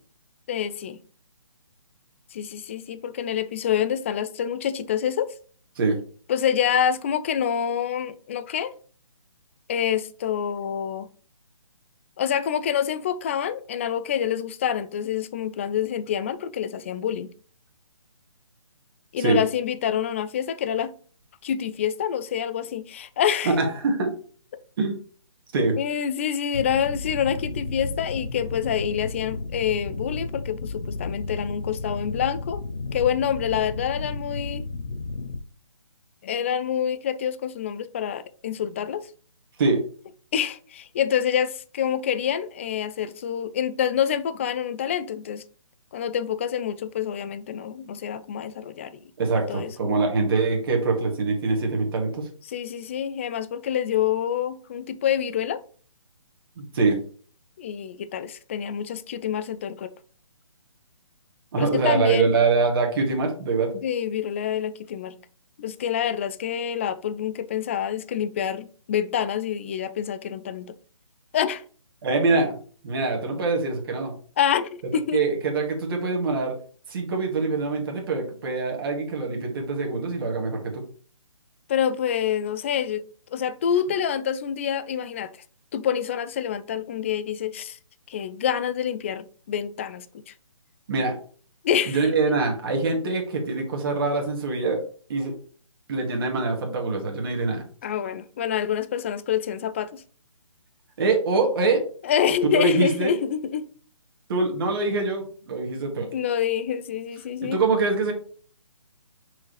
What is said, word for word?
Eh, sí, sí, sí, sí, sí, porque en el episodio donde están las tres muchachitas esas, Sí. pues ellas como que no, ¿no qué? Esto, o sea, como que no se enfocaban en algo que a ellas les gustara, entonces ellas como en plan se sentían mal porque les hacían bullying. Y no las Sí. invitaron a una fiesta que era la cutie fiesta, no sé, algo así. Sí. Eh, sí, sí, era, sí, era una kitty fiesta y que pues ahí le hacían eh, bullying porque pues supuestamente eran un costado en blanco. Qué buen nombre, la verdad eran muy, eran muy creativos con sus nombres para insultarlas. Sí. Y entonces ellas como querían eh, hacer su, entonces no se enfocaban en un talento, entonces cuando te enfocas en mucho pues obviamente no, no se va como a desarrollar y, y todo Exacto. eso. Como la gente que procrastina y tiene siete mil talentos. Sí, sí, sí, y además porque les dio un tipo de viruela Sí. y qué tal, es que tenían muchas cutie marks en todo el cuerpo. Pero es O que sea, la, la, también... la, la cutie mark, de verdad. Sí, viruela de la Kitty Mark. Pues que la verdad es que la Apple Bloom que pensaba es que limpiar ventanas y, y ella pensaba que era un talento. Eh, mira, mira, tú no puedes decir eso, que no. Ah, ¿Qué, qué tal que tú te puedes demorar cinco minutos limpiando una ventana, pero puede alguien que lo limpie en treinta segundos y lo haga mejor que tú? pero pues no sé, yo- o sea, tú te levantas un día, imagínate, tu polizona se levanta un día y dice, qué ganas de limpiar ventanas, escucho. Mira, yo no diré nada. Hay gente que tiene cosas raras en su vida y se- le llena de manera fantabulosa. Yo no diré nada. Ah, bueno, bueno, algunas personas coleccionan zapatos. Eh, o, eh, tú lo dijiste, tú, no lo dije yo, lo dijiste tú. No dije, sí, sí, sí, ¿Y tú sí. cómo crees que se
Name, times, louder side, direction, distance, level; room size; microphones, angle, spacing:
voice 1, 0.5-1.0 2.3-5.3 6.3-8.7 9.7-11.1 12.2-17.3 19.1-20.9 21.4-23.5 25.8-32.6 32.9-34.6 36.2-39.1 40.3-45.4 45.9-49.0 49.5-49.7 52.5-55.6 57.6-59.9 61.6-62.3 63.8-65.1 65.6-70.7 71.3-71.6 74.4-75.2 81.7-83.0 83.3-85.3 85.7-87.8 88.1-90.3 91.6-92.0 97.8-100.0 102.0-103.6 106.1-107.6, left 9 dB, 25° left, 0.4 m, -27 dB
voice 2, 23.4-24.2 24.8-25.0 25.5-25.8 39.6-39.8 49.2-52.3 56.6-57.0 61.5-63.7 72.0-72.6 72.8-74.1 75.1-76.5 76.9-80.8 90.9-91.2 91.9-94.8 95.1-95.3 95.9-97.6 101.0-101.8 102.5-103.1 104.3-106.1 107.4-108.1, right 3 dB, 45° right, 1.9 m, -24 dB
sound 1, 26.5-35.4, left 3 dB, 85° left, 0.8 m, -33 dB
6.1 x 4.8 x 3.2 m
figure-of-eight pair, 145°, 17 cm